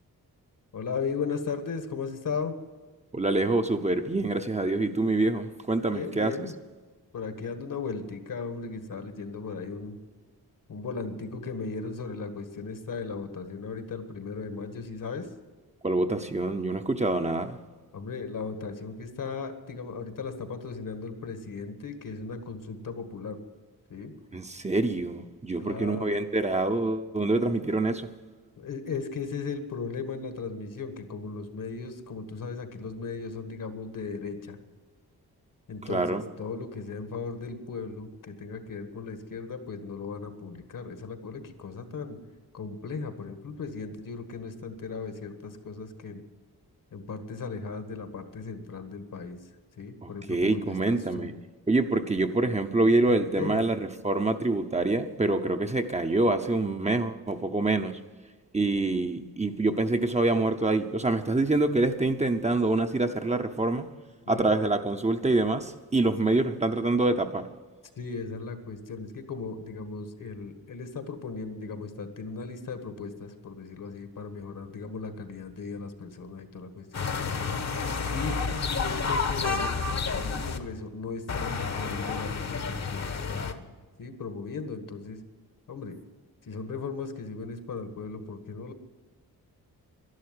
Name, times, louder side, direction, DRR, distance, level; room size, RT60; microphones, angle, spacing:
voice 1, 0.7-2.6 5.9-6.6 7.1-10.0 10.7-15.3 17.9-23.4 23.9-24.1 25.6-26.2 28.6-34.6 35.7-42.2 42.5-46.2 46.9-49.4 49.8-51.3 53.4-53.7 64.3-64.7 68.0-77.1 78.1-78.4 78.7-83.7 84.0-85.2 85.7-86.0 86.4-88.7, left 4 dB, 65° left, 9 dB, 1.8 m, -37 dB
voice 2, 3.1-6.3 15.8-17.6 24.3-28.1 35.9-36.2 50.0-51.3 51.7-58.0 58.5-63.9 64.3-67.5, right 2 dB, 20° right, 6 dB, 0.8 m, -26 dB
fx loop, 76.9-80.6 81.3-83.5, left 4 dB, 50° left, 1.3 m, -30 dB
11.5 x 11.5 x 9.7 m, 1.4 s
wide cardioid pair, 110°, 35 cm